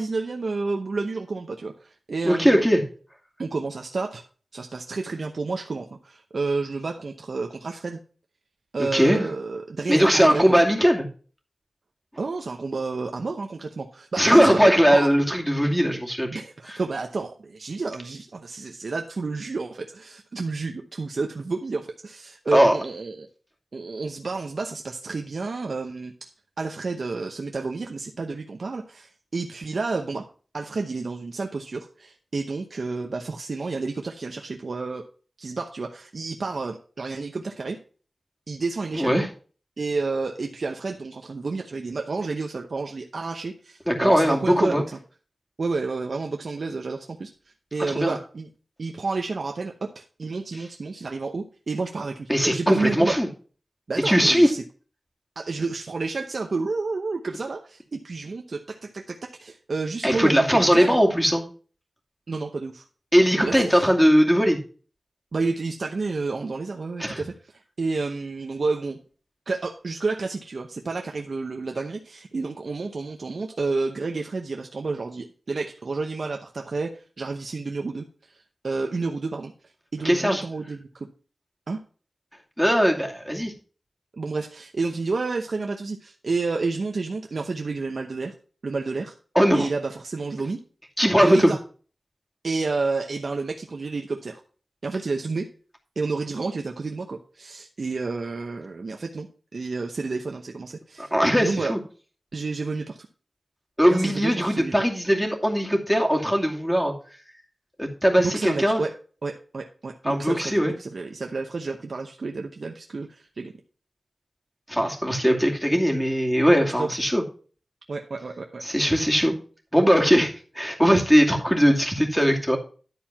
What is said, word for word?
dix-neuvième, euh, la nuit, je recommande pas, tu vois. Et, euh, ok, ok. On commence à se tape, ça se passe très très bien pour moi, je commence. Hein. Euh, je me bats contre, euh, contre Alfred. Euh, ok. Mais donc c'est un combat amical? Ah non, c'est un combat à mort, hein, concrètement. Bah, c'est quoi le rapport avec la, le truc de vomi, là, je m'en souviens plus. Non, bah attends, mais j'y viens, j'y viens. C'est, c'est là tout le jus, en fait. Tout le jus, tout, c'est là tout le vomi, en fait. Euh, oh. on, on, on se bat, on se bat, ça se passe très bien. Euh, Alfred euh, se met à vomir, mais c'est pas de lui qu'on parle. Et puis là, bon bah, Alfred, il est dans une sale posture. Et donc, euh, bah forcément, il y a un hélicoptère qui vient le chercher pour... Euh, qui se barre, tu vois. Il, il part, euh, genre, il y a un hélicoptère qui arrive, il descend une échelle. Ouais. Et, euh, et puis Alfred, donc en train de vomir, tu vois, il est mal... vraiment, je l'ai mis au sol, vraiment, je l'ai arraché. D'accord, ouais, un beau combat. Ouais, ouais, ouais, vraiment, boxe anglaise, j'adore ça en plus. Et ah, euh, voilà, il, il prend l'échelle en rappel, hop, il monte, il monte, il monte, il arrive en haut, et moi je pars avec lui. Mais c'est complètement fou. Bah, et non, tu le suis ah, je, je prends l'échelle, tu sais, un peu comme ça, là, et puis je monte, tac, tac, tac, tac, tac. Euh, juste il faut de la force dans les bras en plus, hein. Non, non, pas de ouf. Et l'hélicoptère, il était en train de, de voler. Bah, il était il stagnait euh, dans les airs, ouais, ouais, tout à fait. Et euh, donc, ouais, bon. Jusque-là, classique, tu vois. C'est pas là qu'arrive le, le, la dinguerie. Et donc, on monte, on monte, on monte. Euh, Greg et Fred, ils restent en bas. Je leur dis, les mecs, rejoignez-moi à l'appart après. J'arrive d'ici une demi-heure ou deux. Euh, une heure ou deux, pardon. Et donc, Qu'est-ce que Hein Non, non, bah, vas-y. Bon, bref. Et donc, il me dit, ouais, ouais, très bien, pas de soucis. Et, euh, et je monte, et je monte. Mais en fait, j'ai oublié que j'avais le mal de l'air. Le mal de l'air. Oh non. Et là, bah, forcément, je vomis. Qui prend la photo? Et, euh, et ben, le mec qui conduisait l'hélicoptère. Et en fait, il a zoomé. Et on aurait dit vraiment qu'il était à côté de moi, quoi. Et euh... Mais en fait, non. Et euh, c'est les iPhones, hein, c'est comment c'est. Ouais, c'est voilà. J'ai, j'ai vomi partout. Au Merci milieu, du coup, de Paris dix-neuvième en hélicoptère, en train de vouloir euh, tabasser quelqu'un. Ouais, ouais, ouais. ouais. Un boxer, ouais. Il s'appelait, il s'appelait Alfred, j'ai appris par la suite qu'il était à l'hôpital, puisque j'ai gagné. Enfin, c'est pas parce qu'il a obtenu que t'as gagné, mais ouais, enfin, c'est chaud. Ouais, ouais, ouais, ouais. ouais. C'est chaud, c'est chaud. Bon, bah, ok. Bon, bah, c'était trop cool de discuter de ça avec toi.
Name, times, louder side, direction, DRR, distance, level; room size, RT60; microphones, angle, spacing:
voice 1, 0.0-2.6 3.4-4.2 4.5-8.0 8.7-10.6 12.2-14.6 14.9-15.1 16.3-23.3 23.7-26.3 26.6-30.3 30.5-35.0 35.4-37.8 38.5-39.2 39.8-45.0 45.6-47.3 47.7-48.5 48.8-53.2 53.9-54.6 55.4-61.0 62.3-62.8 63.3-63.9 65.3-67.3 67.8-69.0 69.5-79.5 79.9-81.1 81.7-81.8 84.2-88.3 88.6-89.1 89.5-90.6 91.2-91.6 92.4-94.4 94.8-95.5 96.0-99.3 99.5-101.1 101.4-101.7 102.3-103.0 103.9-104.7 108.2-108.9 109.2-113.5 116.8-116.9 117.9-118.6, right 3 dB, 70° right, 3 dB, 0.8 m, -30 dB
voice 2, 2.2-2.8 8.8-9.3 9.9-11.1 14.2-16.3 16.7-16.8 22.5-22.8 38.9-39.3 43.9-44.8 47.9-48.1 52.3-53.3 54.0-54.5 60.0-61.4 63.1-64.6 67.0-67.2 80.0-80.4 82.6-83.5 89.3-89.7 91.0-91.5 101.0-101.8 103.8-106.9 107.8-108.8 110.0-110.7 114.7-117.2 118.6-119.4 119.7-122.6, equal, ahead, 1 dB, 2.5 m, -20 dB
11.0 x 4.4 x 5.8 m, 0.40 s
cardioid pair, 50°, 0 cm